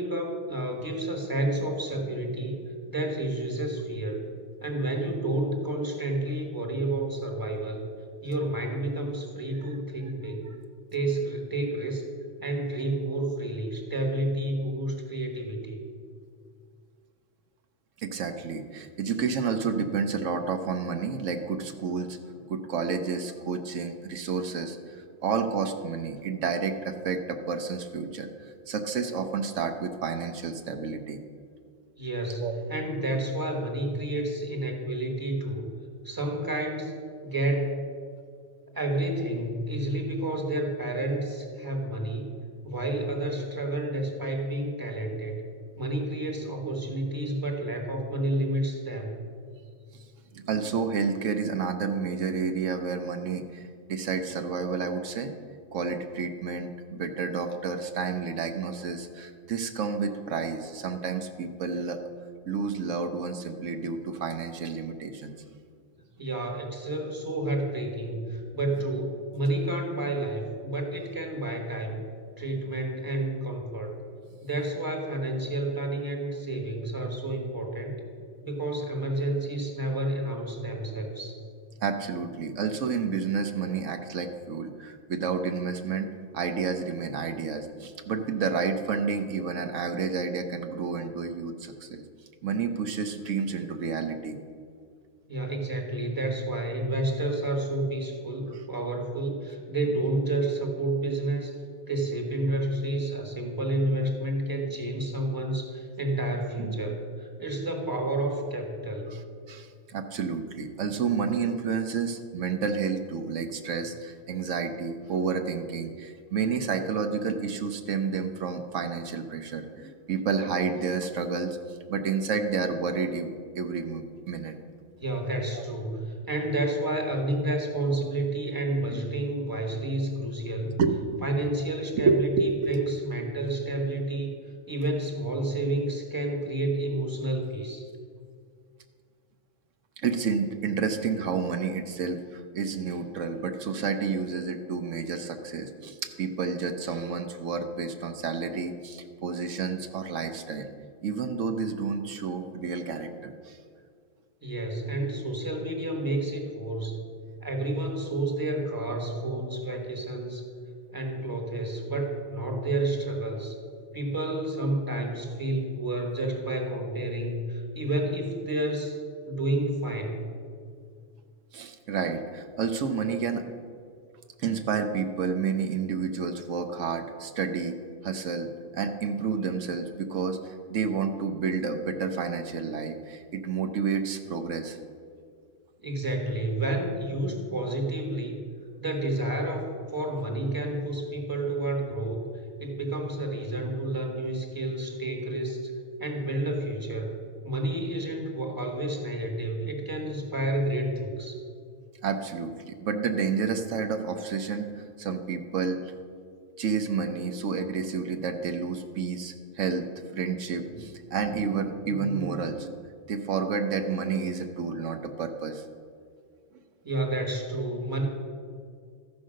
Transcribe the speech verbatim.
up uh, gives a sense of security that reduces fear. And when you don't constantly worry about survival, your mind becomes free to think big, take, take risks, and dream more freely. Stability boosts creativity. Exactly. Education also depends a lot of on money, like good schools, good colleges, coaching, resources, all cost money. It direct affect a person's future. Success often start with financial stability. Yes, and that's why money creates inequality too. Some kinds get everything easily because their parents have money, while others struggle despite being talented. Money creates opportunities, but lack of money limits them. Also, healthcare is another major area where money decides survival, I would say. Quality treatment, better doctors, timely diagnosis. This come with price. Sometimes people lo- lose loved ones simply due to financial limitations. Yeah, it's uh, so heartbreaking, but true. Money can't buy life, but it can buy time, treatment, and comfort. That's why financial planning and savings are so important because emergencies never announce themselves. Absolutely. Also, in business, money acts like fuel. Without investment, ideas remain ideas. But with the right funding, even an average idea can grow into a huge success. Money pushes dreams into reality. Yeah, exactly. That's why investors are so peaceful, powerful. They don't just support business, they shape industries. A simple investment can change someone's entire future. It's the power of capital. Absolutely. Also, money influences mental health too, like stress, anxiety, overthinking. Many psychological issues stem them from financial pressure. People hide their struggles, but inside they are worried ev- every m- minute. Yeah, that's true. And that's why earning responsibility and budgeting wisely is crucial. Financial stability brings mental stability. Even small savings can create emotional peace. It's in- interesting how money itself is neutral, but society uses it to measure success. People judge someone's worth based on salary, positions, or lifestyle, even though these don't show real character. Yes, and social media makes it worse. Everyone shows their cars, phones, vacations, and clothes, but not their struggles. People sometimes feel poor just by comparing, even if they're s- doing fine. Right. Also, money can inspire people. Many individuals work hard, study, hustle, and improve themselves because they want to build a better financial life. It motivates progress. Exactly. When used positively, the desire of for money can push people toward growth. It becomes a reason to learn new skills, take risks, and build a future. Money isn't wa- always negative. It can inspire great things. Absolutely. But the dangerous side of obsession, some people chase money so aggressively that they lose peace, health, friendship, and even even morals. They forget that money is a tool, not a purpose. Yeah, that's true. Money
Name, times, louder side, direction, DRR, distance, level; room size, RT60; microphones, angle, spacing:
voice 1, 0.0-2.6 2.9-4.3 4.6-7.8 8.2-10.5 10.9-12.0 12.4-15.8 32.0-35.7 36.0-37.9 38.7-45.4 45.8-49.2 66.2-72.1 72.4-73.9 74.4-78.0 78.4-81.4 95.3-101.5 101.9-109.1 125.0-130.8 131.2-134.3 134.7-137.8 154.4-157.0 157.4-160.4 160.9-163.6 163.9-169.0 169.2-170.3 185.8-188.4 188.8-192.3 192.6-195.7 196.0-201.4 216.8-218.0, right 1 dB, 15° right, 2 dB, 1.3 m, -30 dB
voice 2, 18.0-22.2 22.5-28.3 28.7-31.2 32.4-32.5 50.3-53.6 53.9-55.3 55.7-62.0 62.5-65.4 81.8-86.1 86.3-92.0 92.4-94.4 98.5-98.6 106.6-106.7 109.1-109.2 109.5-121.6 121.9-124.6 125.6-125.7 128.9-129.1 130.8-131.2 132.0-132.7 140.0-150.7 151.0-153.6 171.5-173.4 174.4-177.7 178.0-180.4 180.7-184.8 190.3-190.4 202.0-205.8 206.6-209.9 210.1-212.8 213.1-215.6, right 5 dB, 75° right, 8 dB, 1.1 m, -30 dB
13.5 x 5.3 x 6.3 m, 2.2 s
omnidirectional pair, 1.3 m